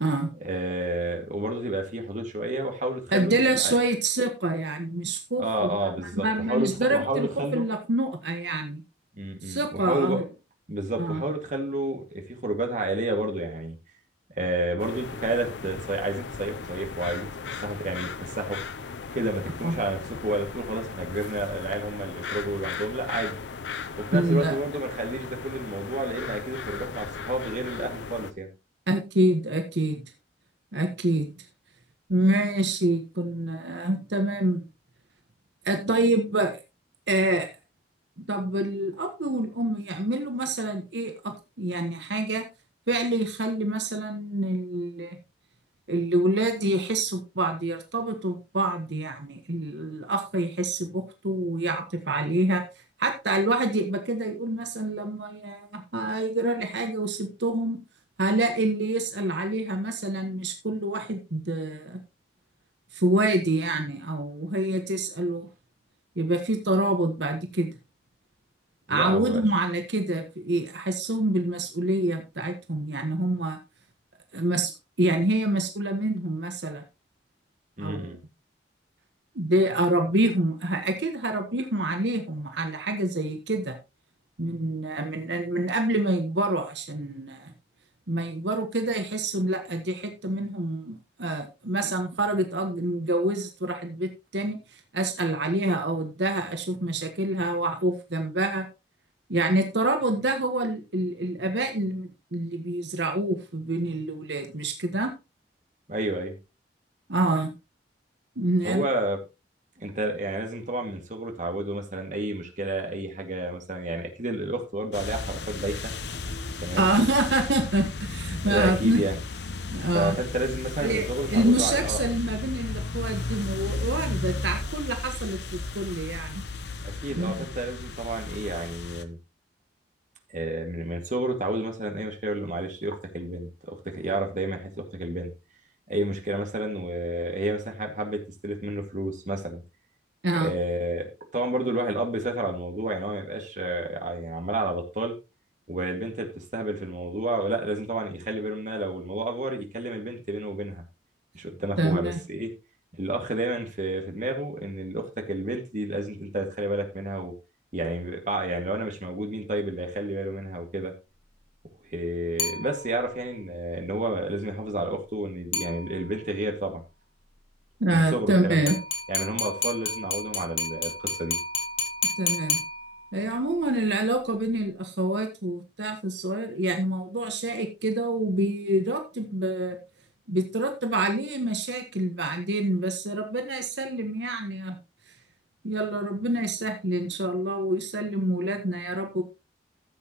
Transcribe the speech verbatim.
اه. آه وبرضه تبقى فيه حدود شويه، وحاولوا تخلوا اديلها ع- شوية ثقة يعني، مش خوف اه اه وما ما- بالظبط، ما- وحاولوا مش تخ... درجة وحاولوا الخوف تخلوا اللي أخنقها يعني. م- م. ثقة وحاولوا اه. بق... بالظبط، اه. وحاولوا تخلوا في خروجات عائليه برضه يعني. آه برضه انتوا كعيله تصي... عايزين تصيفوا صيفوا، عايزين تتفسحوا يعني تتفسحوا كده، ما تكتموش اه. على نفسكم ولا تقولوا خلاص احنا كبرنا العيال هم اللي يخرجوا لوحدهم، لا عادي. وفي نفس الوقت لا. برضه ما نخليش ده كل الموضوع، لان اكيد الخروجات مع الصحاب غير الاهل خالص يعني. أكيد أكيد أكيد. ماشي، كنا آه تمام. آه طيب. آه طب الأب والأم يعملوا مثلا إيه أك- يعني حاجة فعل يخلي مثلا ال- الولاد يحسوا ببعض، يرتبطوا ببعض، يعني الأخ يحس بأخته ويعطف عليها. حتى الواحد يبقى كده يقول مثلا لما ي- هيجرى لي حاجة وسبتهم، هلاقي اللي يسأل عليها مثلا، مش كل واحد في وادي يعني، أو هي تسأله، يبقى في ترابط بعد كده. لا هو أعودهم ش... على كده في إيه؟ أحسهم بالمسؤولية بتاعتهم، يعني هم مس... يعني هي مسؤولة منهم مثلا، م- أو م. ده أربيهم، ه- أكيد هربيهم عليهم على حاجة زي كده من من من قبل ما يكبروا، عشان ما يكبروا كده يحسوا لا دي حتة منهم. آه، مثلا خرجت أج- اتجوزت وراحت بيت تاني، أسأل عليها أو ادها أشوف مشاكلها وأقف جنبها. يعني الترابط ده هو ال ال الآباء اللي, اللي بيزرعوه في بين الأولاد، مش كده؟ ايوه ايوه. آه. هو ن- انت يعني لازم طبعا من صغره تعوده، مثلا اي مشكله اي حاجه مثلا، يعني اكيد الاخت برضه عليها حركات بايخه، تمام، ده آه. اكيد يعني. ف- آه. فانت لازم مثلا من صغره تعوده على المشاكسة اه. اللي ما بين الأخوات دي مو- واردة، بتاع كل حصلت في الكل يعني. اكيد اه، فانت لازم طبعا ايه يعني، آه، من من صغره تعوده مثلا اي مشكله يقول له معلش دي اختك البنت، اختك يعرف دايما يحس اختك البنت. اي مشكله مثلا وهي مثلا حب- حبت تستلف منه فلوس مثلا، اه. آه، طبعا برضو الواحد الاب يسيطر على الموضوع، يعني هو ما يبقاش آه، يعني عمال على بطال والبنت اللي بتستهبل في الموضوع، لا لازم طبعا يخلي باله منها، لو الموضوع افور يكلم البنت بينه وبينها مش قدام اخوها، بس تمام. ايه الاخ دايما في في دماغه ان اللي اختك البنت دي لازم انت تخلي بالك منها، و يعني آه، يعني لو انا مش موجود مين طيب اللي هيخلي باله منها وكده. و- بس يعرف يعني ان ان هو لازم يحافظ على اخته، وان يعني البنت غير طبعا من آه. صغره الكلام تمام. ده، يعني من هم اطفال لازم نعودهم على القصه دي. تمام. هي عموما العلاقة بين الأخوات وبتاع في الصغير يعني موضوع شائك كده، وبيرتب بيترتب عليه مشاكل بعدين، بس ربنا يسلم يعني. يلا ربنا يسهل إن شاء الله، ويسلم ولادنا يا رب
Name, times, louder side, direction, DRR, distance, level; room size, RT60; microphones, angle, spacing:
voice 1, 0.4-3.4 3.6-3.7 5.4-7.7 9.2-10.2 10.7-13.8 14.3-17.3 17.6-18.6 19.1-23.4 24.0-28.5 68.9-69.4 77.8-78.2 105.9-106.4 108.6-109.2 109.8-115.9 116.6-116.9 118.5-119.2 119.9-122.0 127.0-129.2 130.3-135.3 135.9-139.6 140.4-145.1 145.7-150.8 151.3-152.5 153.0-157.3 157.7-160.9 161.8-166.8 167.9-168.7 169.1-171.4, right 1 dB, 45° right, 3 dB, 2.2 m, -30 dB
voice 2, 3.1-5.7 6.1-8.8 9.4-10.2 11.0-11.2 19.6-19.8 24.1-24.5 28.9-30.0 30.7-31.3 32.1-34.6 35.6-36.6 37.1-37.5 38.3-42.4 42.9-45.2 45.9-52.6 53.0-57.8 58.2-62.0 62.9-65.5 66.2-67.7 68.9-73.6 74.3-74.7 75.0-76.8 77.8-78.1 79.3-83.7 84.4-87.5 88.1-94.6 94.9-98.7 99.3-105.1 107.1-107.5 108.4-108.9 116.8-119.0 119.7-120.2 120.8-126.4 127.2-127.4 140.2-140.5 151.8-152.2 167.8-168.8 172.2-172.6 173.1-179.8 180.3-184.7 185.6-189.2, right 1 dB, 80° right, 5 dB, 1.4 m, -26 dB
sound 1, 14.8-28.3, left 5 dB, 90° left, 0.6 m, -37 dB
sound 2, 114.9-129.0, left 3 dB, 70° left, 1.0 m, -34 dB
sound 3, 162.4-163.2 165.5-166.3 168.7-173.3, left 3 dB, 30° left, 2.6 m, -31 dB
14.0 x 7.9 x 3.0 m, 0.27 s
head